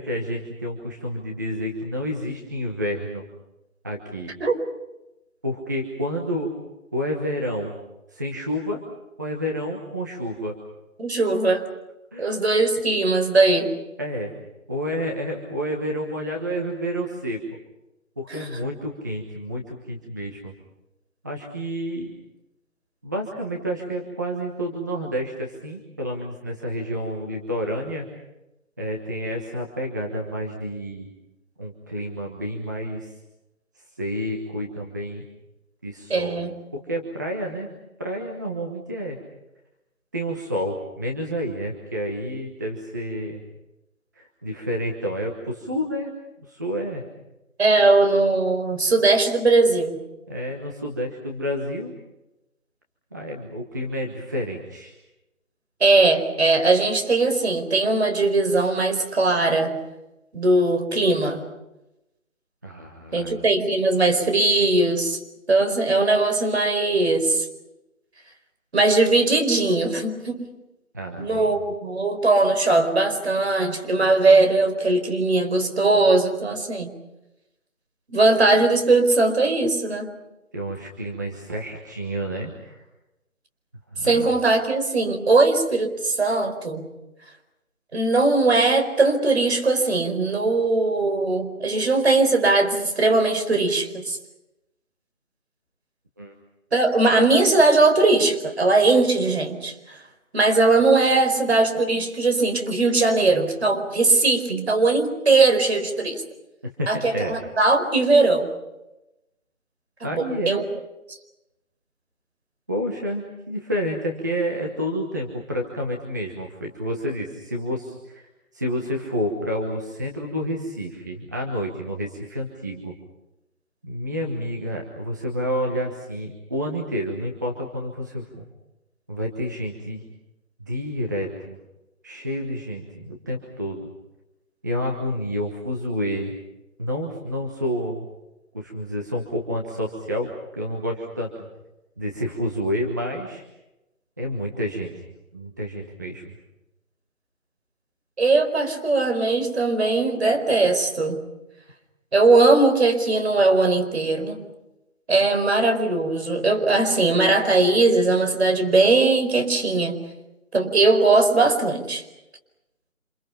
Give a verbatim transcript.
a gente tem o costume de dizer que não existe inverno aqui. Porque quando ou é verão sem chuva, ou é verão com chuva. Com chuva. Os dois climas daí. É, ou é, é, ou é verão molhado ou é verão seco. Porque é muito quente, muito quente mesmo. Acho que, basicamente, acho que é quase em todo o Nordeste assim, pelo menos nessa região litorânea, é, tem essa pegada mais de um clima bem mais seco e também de sol. É. Porque é praia, né? Praia normalmente é. Tem um sol, menos aí, né? Porque aí deve ser diferentão. É pro sul, né? O sul é. É no sudeste do Brasil. É, no sudeste do Brasil, aí, o clima é diferente. É, é, a gente tem assim, tem uma divisão mais clara do clima. Ah. A gente tem climas mais frios, então assim, é um negócio mais, mais divididinho. Ah. No outono chove bastante, primavera é aquele climinha gostoso, então assim, vantagem do Espírito Santo é isso, né? Tem uns climas certinho, né? Sem contar que, assim, o Espírito Santo não é tão turístico assim. No... A gente não tem cidades extremamente turísticas. A minha cidade, ela é turística. Ela enche de gente. Mas ela não é cidade turística de, assim, tipo Rio de Janeiro, que tá o Recife, que tá o ano inteiro cheio de turistas. Aqui é Natal e verão. Acabou. Aqui é. Eu... Poxa, que diferente. Aqui é, é todo o tempo, praticamente mesmo. Feito você disse, se você, se você for para o centro do Recife, à noite, no Recife Antigo, minha amiga, você vai olhar assim o ano inteiro, não importa quando você for. Vai ter gente direto, cheio de gente, o tempo todo. E é uma agonia, um fuzuê. Não, não sou, costumo dizer, sou um pouco antissocial, porque eu não gosto tanto desse fuzuê, mas é muita gente, muita gente mesmo. Eu particularmente também detesto. Eu amo que aqui não é o ano inteiro. É maravilhoso. Eu, assim, Marataízes é uma cidade bem quietinha. Então, eu gosto bastante.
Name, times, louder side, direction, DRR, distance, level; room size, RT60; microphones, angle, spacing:
voice 1, 0.0-3.2 3.8-4.3 5.4-6.5 6.9-7.7 8.1-8.8 9.2-10.6 12.1-12.3 14.0-14.3 14.7-17.4 18.2-20.5 21.2-22.1 23.0-28.1 28.8-31.1 31.6-33.1 34.0-35.2 35.8-36.4 36.9-37.7 38.0-39.2 40.1-43.4 44.2-46.1 46.5-47.0 50.3-51.9 53.1-55.0 62.6-63.4 70.9-71.5 80.5-82.8 83.9-84.3 96.2-96.3 106.8-107.4 110.0-110.6 112.7-118.2 118.5-122.9 123.8-128.4 129.1-130.0 130.6-131.6 132.0-133.9 134.6-136.4 136.8-138.1 138.5-141.3 142.0-143.4 144.2-144.9 145.3-146.3, equal, 15° right, 0 dB, 1.2 m, -29 dB
voice 2, 11.0-11.6 12.2-13.7 18.3-18.5 36.1-36.6 47.6-50.0 55.8-59.8 60.3-61.4 63.1-65.2 65.5-67.4 68.7-70.5 71.2-76.9 78.1-80.1 84.0-86.8 87.9-94.2 96.7-99.7 100.3-106.2 106.9-108.5 110.1-110.6 148.2-151.2 152.1-154.4 155.1-160.0 160.5-162.0, right 3 dB, 50° right, 6 dB, 4.8 m, -20 dB
29.0 x 27.5 x 5.8 m, 0.95 s
figure-of-eight pair, 170°, 42 cm